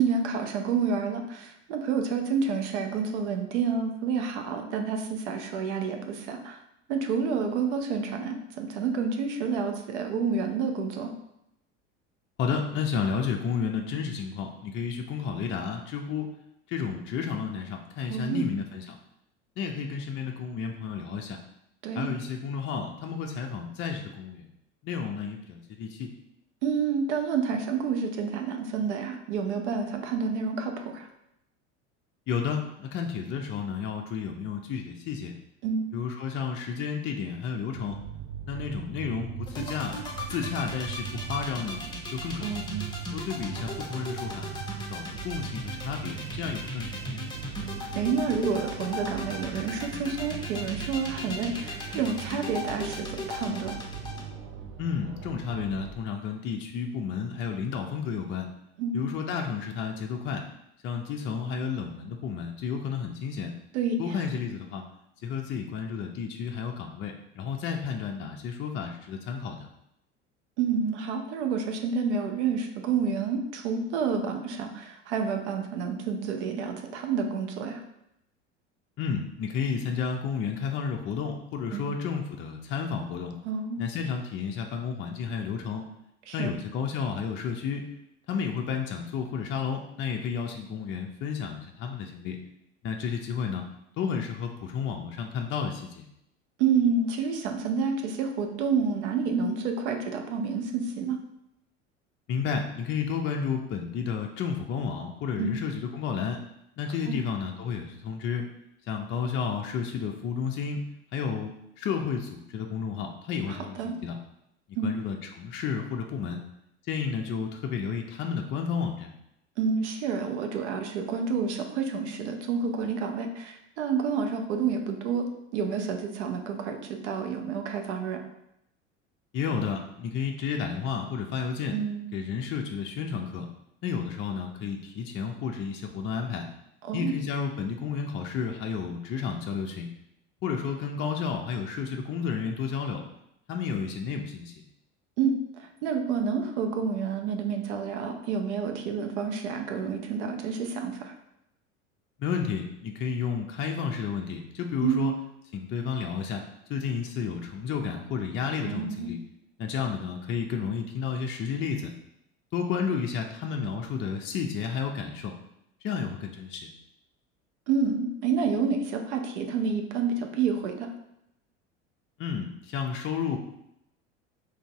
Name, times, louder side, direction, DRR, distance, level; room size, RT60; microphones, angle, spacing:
voice 1, 0.0-6.6 6.9-11.1 18.1-18.6 21.8-22.1 26.6-31.1 35.6-35.9 42.4-43.0 47.9-53.7 58.8-59.0 63.7-64.0 70.6-77.8 81.7-81.9 83.4-83.8 86.3-86.5 96.6-101.2 105.4-105.6 107.1-107.3 113.5-114.0 114.8-115.0 119.6-125.2 125.5-128.2 131.7-132.1 136.9-137.1 145.2-151.1 154.8-155.2 158.6-159.1 167.7-170.9, right 5 dB, 70° right, 4 dB, 0.7 m, -29 dB
voice 2, 12.4-16.3 16.7-18.9 19.6-21.4 22.0-24.5 24.8-26.1 32.3-35.3 35.9-38.0 38.4-40.0 40.3-41.8 42.1-42.6 43.1-44.5 44.9-47.2 54.8-58.5 58.9-60.4 60.8-63.5 64.0-64.8 65.2-69.7 79.0-83.3 83.8-85.9 86.3-87.8 88.3-92.4 92.8-93.6 94.0-96.1 102.3-106.4 106.8-108.5 108.9-110.9 111.1-114.2 114.8-116.4 116.9-119.1 129.3-131.8 132.1-133.5 133.8-136.5 136.9-139.9 140.4-143.0 143.5-144.5 152.2-155.1 155.5-156.4 156.7-159.2 159.6-161.9 162.5-165.3 165.8-166.7 172.2-173.4, left 6 dB, 35° left, 2 dB, 0.5 m, -31 dB
sound 1, 37.7-55.9, right 8 dB, 35° right, 0.5 m, -40 dB
sound 2, 39.5-54.2, left 2 dB, 10° left, 0.8 m, -37 dB
3.9 x 2.7 x 3.4 m, 0.81 s
hypercardioid pair, 80°, 36 cm